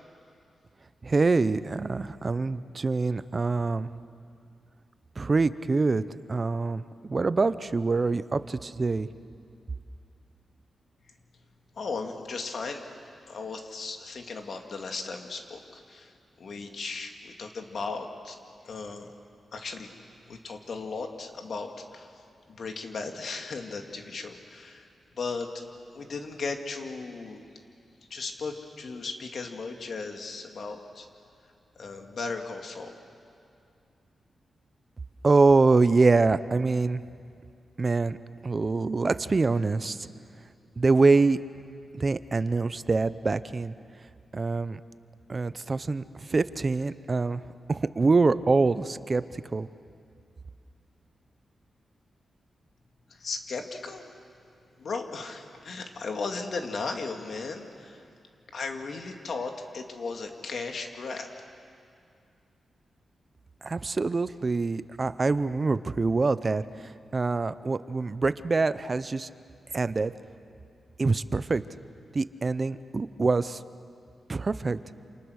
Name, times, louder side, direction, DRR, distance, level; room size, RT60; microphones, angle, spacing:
voice 1, 1.0-3.9 5.2-6.0 6.3-6.8 7.1-9.1 35.2-37.0 37.8-38.2 38.4-40.1 40.8-41.4 42.0-43.7 44.3-44.8 45.3-47.4 47.7-49.2 49.5-49.7 63.6-66.6 67.1-69.3 69.7-70.1 71.0-71.6 72.1-73.6 74.3-74.8, right 3 dB, 35° right, 14 dB, 0.7 m, -25 dB
voice 2, 11.8-12.8 13.3-16.1 16.4-18.4 18.6-19.1 19.5-19.9 20.3-22.1 22.5-24.9 25.2-25.5 25.9-27.5 28.1-31.1 31.8-33.0 53.2-54.0 54.8-58.0 58.5-61.3, left 4 dB, 65° left, 4 dB, 2.3 m, -36 dB
28.0 x 27.5 x 6.5 m, 2.4 s
wide cardioid pair, 100°, 0 cm